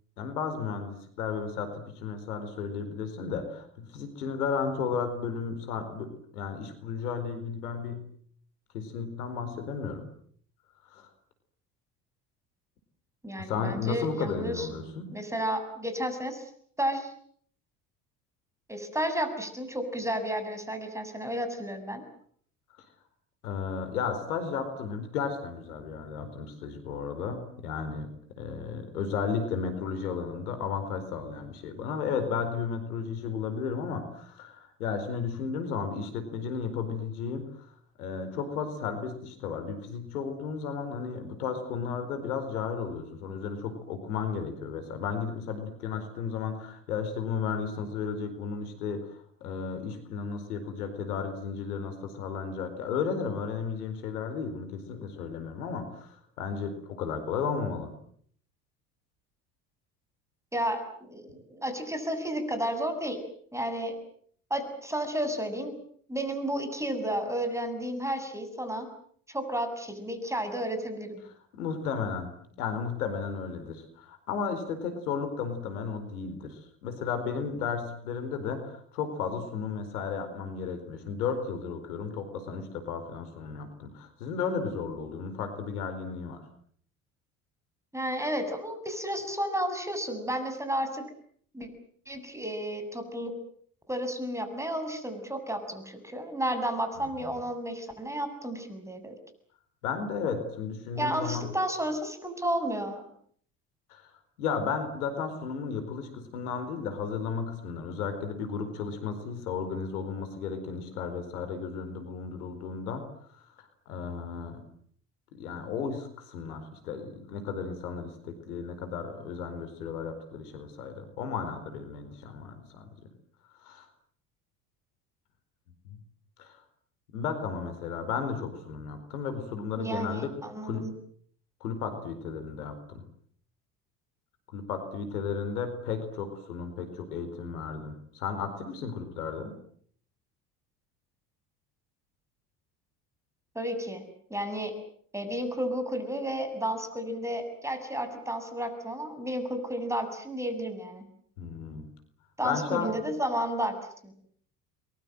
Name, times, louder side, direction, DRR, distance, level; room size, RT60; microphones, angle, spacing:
voice 1, 0.2-8.0 8.7-10.0 10.9-11.1 13.4-15.1 23.4-37.7 38.0-49.1 49.4-57.9 71.6-72.3 72.6-86.4 97.0-97.4 99.8-101.5 103.9-104.1 104.4-113.0 113.3-113.4 113.9-114.6 115.3-122.9 123.6-123.9 125.8-126.0 126.4-126.6 127.1-130.3 130.6-130.8 131.6-133.1 134.5-139.5 151.4-151.9 152.4-152.9, left 6 dB, 75° left, 9 dB, 4.5 m, -34 dB
voice 2, 13.2-14.7 15.1-16.4 16.8-17.1 18.7-22.0 60.5-63.2 63.5-64.0 64.5-65.8 66.1-68.9 69.3-71.2 87.9-91.1 91.5-91.7 92.1-93.3 93.9-99.1 101.0-103.0 129.8-130.9 143.6-144.0 144.3-144.7 145.1-151.0 152.4-153.7 154.0-154.1, equal, 5° right, 8 dB, 7.3 m, -32 dB
29.5 x 22.5 x 7.9 m, 0.62 s
hypercardioid pair, 65°, 45 cm